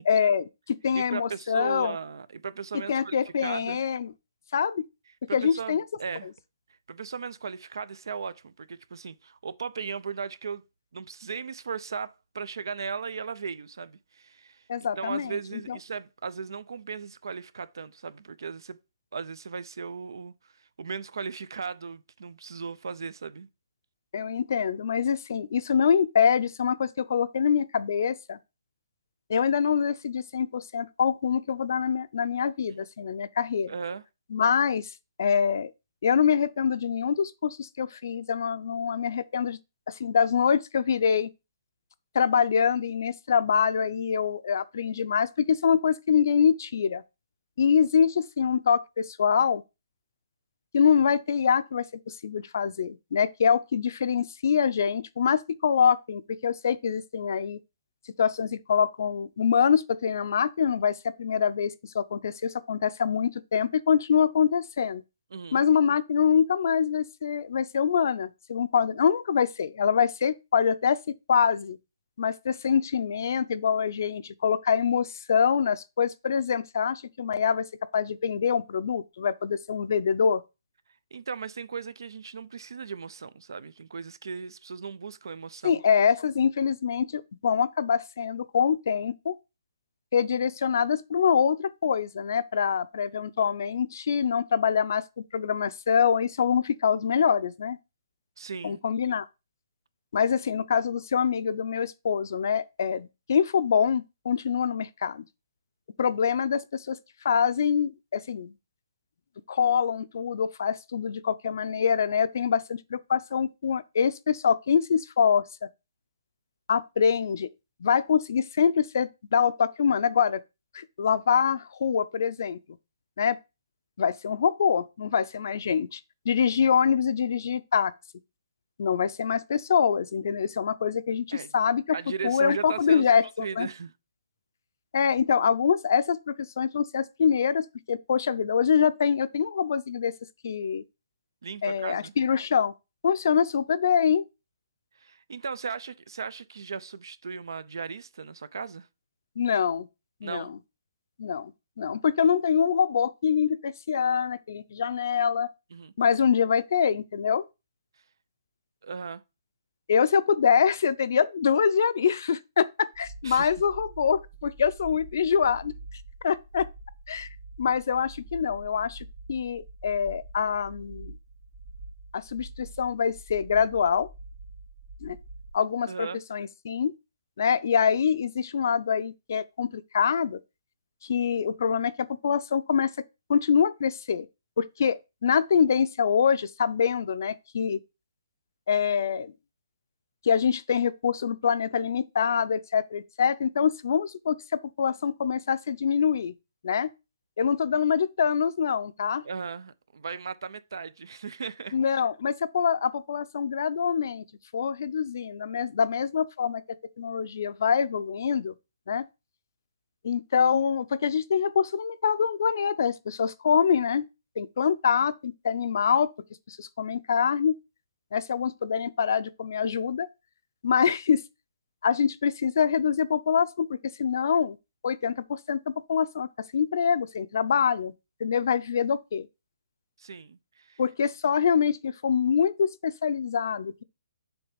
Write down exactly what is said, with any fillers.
é, que tenha emoção, pessoa, e pra pessoa que tenha T P M, sabe? Porque a gente pessoa, tem essas é, coisas. Pra pessoa menos qualificada, isso é ótimo, porque, tipo assim, opa, peguei uma oportunidade que eu não precisei me esforçar pra chegar nela e ela veio, sabe? Exatamente. Então, às vezes, então... isso é, às vezes não compensa se qualificar tanto, sabe? Porque às vezes você, às vezes você vai ser o, o, o menos qualificado que não precisou fazer, sabe? Eu entendo, mas assim, isso não impede, isso é uma coisa que eu coloquei na minha cabeça. Eu ainda não decidi cem por cento qual rumo que eu vou dar na minha, na minha vida, assim, na minha carreira. Uhum. Mas é, eu não me arrependo de nenhum dos cursos que eu fiz, eu não, não me arrependo de, assim, das noites que eu virei trabalhando, e nesse trabalho aí eu, eu aprendi mais, porque isso é uma coisa que ninguém me tira. E existe, sim, um toque pessoal que não vai ter I A que vai ser possível de fazer, né? Que é o que diferencia a gente, por mais que coloquem, porque eu sei que existem aí situações que colocam humanos para treinar máquina, não vai ser a primeira vez que isso aconteceu, isso acontece há muito tempo e continua acontecendo. Uhum. Mas uma máquina nunca mais vai ser, vai ser humana, você concorda? Não, nunca vai ser. Ela vai ser, pode até ser quase, mas ter sentimento igual a gente, colocar emoção nas coisas. Por exemplo, você acha que uma I A vai ser capaz de vender um produto? Vai poder ser um vendedor? Então, mas tem coisa que a gente não precisa de emoção, sabe? Tem coisas que as pessoas não buscam emoção. Sim, essas, infelizmente, vão acabar sendo, com o tempo, redirecionadas para uma outra coisa, né? Para eventualmente não trabalhar mais com programação, aí só vão ficar os melhores, né? Sim. Vamos combinar. Mas, assim, no caso do seu amigo, do meu esposo, né? É, quem for bom, continua no mercado. O problema é das pessoas que fazem, assim... colam tudo, ou faz tudo de qualquer maneira, né? Eu tenho bastante preocupação com esse pessoal. Quem se esforça, aprende, vai conseguir sempre ser, dar o toque humano. Agora, lavar rua, por exemplo, né? Vai ser um robô, não vai ser mais gente. Dirigir ônibus e dirigir táxi, não vai ser mais pessoas, entendeu? Isso é uma coisa que a gente é, sabe que a, a futuro é um pouco tá do Jetson, né? É, então, algumas, essas profissões vão ser as primeiras, porque, poxa vida, hoje eu já tenho, eu tenho um robozinho desses que limpa é, aspira o chão. Funciona super bem. Então, você acha, que, você acha que já substitui uma diarista na sua casa? Não, não, não, não, não, porque eu não tenho um robô que limpe persiana, que limpe janela, uhum. Mas um dia vai ter, entendeu? Uhum. Eu, se eu pudesse, eu teria duas diaristas, mais o robô, porque eu sou muito enjoada. Mas eu acho que não, eu acho que é, a, a substituição vai ser gradual, né? Algumas uhum. profissões sim, né? E aí existe um lado aí que é complicado, que o problema é que a população começa, continua a crescer, porque na tendência hoje, sabendo, né, que é, que a gente tem recurso no planeta limitado, etc, etcétera. Então, se, vamos supor que se a população começasse a diminuir, né? Eu não estou dando uma de Thanos, não, tá? Uhum. Vai matar metade. Não, mas se a, a população gradualmente for reduzindo, da mesma forma que a tecnologia vai evoluindo, né? Então, porque a gente tem recurso limitado no planeta, as pessoas comem, né? Tem que plantar, tem que ter animal, porque as pessoas comem carne. Né, se alguns puderem parar de comer, ajuda, mas a gente precisa reduzir a população, porque senão oitenta por cento da população vai ficar sem emprego, sem trabalho, entendeu? Vai viver do quê? Sim. Porque só realmente quem for muito especializado, que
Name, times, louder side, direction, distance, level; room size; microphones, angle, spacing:
voice 1, 0.0-2.0 2.9-4.1 4.5-4.9 5.3-5.8 14.7-15.4 15.7-15.8 24.1-28.4 29.3-33.7 34.3-34.9 35.2-35.7 36.0-39.6 39.9-41.3 42.1-47.0 47.6-49.6 50.7-57.6 58.2-65.0 65.5-71.0 71.3-71.8 72.2-77.7 77.9-80.4 85.6-89.4 90.1-95.0 95.3-97.8 98.6-99.3 100.1-105.2 106.0-107.0 107.2-108.5 109.5-115.7 116.7-117.5 117.8-120.4 120.7-122.6 123.2-123.4 124.0-126.0 126.3-127.9 128.8-131.8 132.2-133.7 134.9-140.1 140.4-140.8 141.6-142.7 143.0-144.2 149.4-149.9 150.2-150.6 151.2-151.5 151.8-155.5 156.0-157.5 159.9-165.7 166.2-166.7 167.1-167.3 167.6-171.2 172.1-174.1 175.0-175.2 175.5-176.9 177.4-180.4 181.0-182.9 183.3-184.3 184.6-187.8 188.7-189.3 190.2-196.3 196.6-196.9 197.4-199.2 201.7-204.2 204.5-208.5 208.9-209.1 210.0-214.0 214.4-216.1 216.5-217.5 218.1-220.1 220.6-221.2 221.8-224.6 224.8-226.3 226.5-227.9 228.2-229.3 230.8-233.8, left 7 dB, 50° left, 0.5 m, -25 dB
voice 2, 0.9-3.8 5.3-6.3 6.9-10.6 10.9-14.6 15.0-18.8 19.1-20.3 20.8-23.5 32.6-32.9 33.7-34.0 48.4-48.5 65.3-65.7 81.1-85.8 98.4-98.8 131.3-131.5 131.9-133.9 141.4-142.1 145.0-148.9 150.2-150.5 155.7-155.9 158.8-159.2 163.2-163.5 175.9-176.2 199.2-201.8 230.0-230.8, right 5 dB, 70° right, 0.5 m, -37 dB
sound 1, 162.9-175.5, right 2 dB, 40° right, 1.2 m, -45 dB
7.0 x 3.3 x 5.0 m
hypercardioid pair, 175°, 2 cm